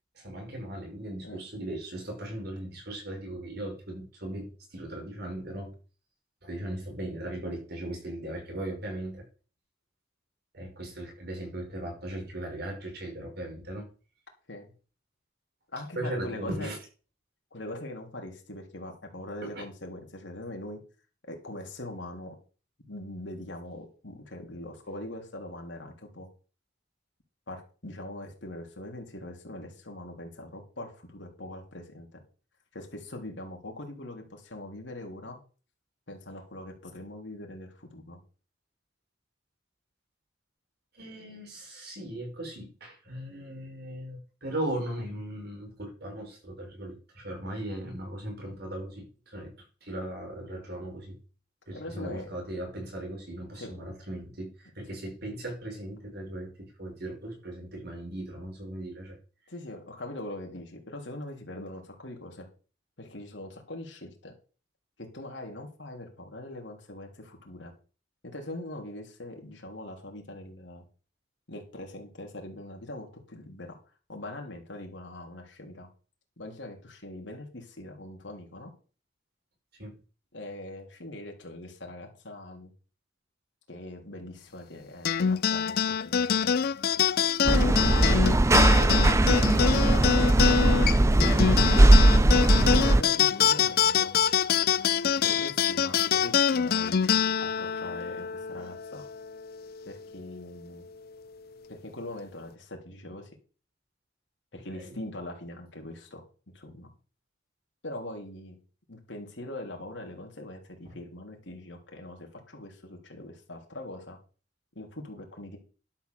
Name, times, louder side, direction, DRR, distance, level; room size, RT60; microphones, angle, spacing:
voice 1, 0.2-5.7 6.4-9.2 10.5-13.9 16.0-16.8 19.5-19.6 40.9-49.5 49.8-51.2 51.7-59.2 79.8-80.0 104.8-105.0, right 1 dB, 55° right, 2 dB, 5.6 m, -38 dB
voice 2, 15.7-16.7 17.5-20.8 21.3-22.4 22.8-26.3 27.5-32.2 32.7-35.4 36.1-38.2 51.7-52.3 53.5-53.7 59.5-62.5 63.0-64.3 65.0-67.7 68.2-70.8 71.5-73.8 74.1-75.9 76.4-78.7 80.3-82.7 83.7-86.7 88.7-89.1 89.5-90.2 90.6-91.0 92.9-94.2 95.2-99.0 99.9-100.9 101.7-103.3 104.5-106.2 106.5-106.9 107.8-108.6 108.9-114.2 114.8-115.6, left 1 dB, 75° left, 2 dB, 3.3 m, -42 dB
sound 1, 85.0-99.8, left 7 dB, 55° left, 0.4 m, -25 dB
Supermarket Ambience, 87.5-93.0, right 1 dB, 15° right, 0.4 m, -19 dB
12.0 x 5.7 x 6.8 m, 0.37 s
head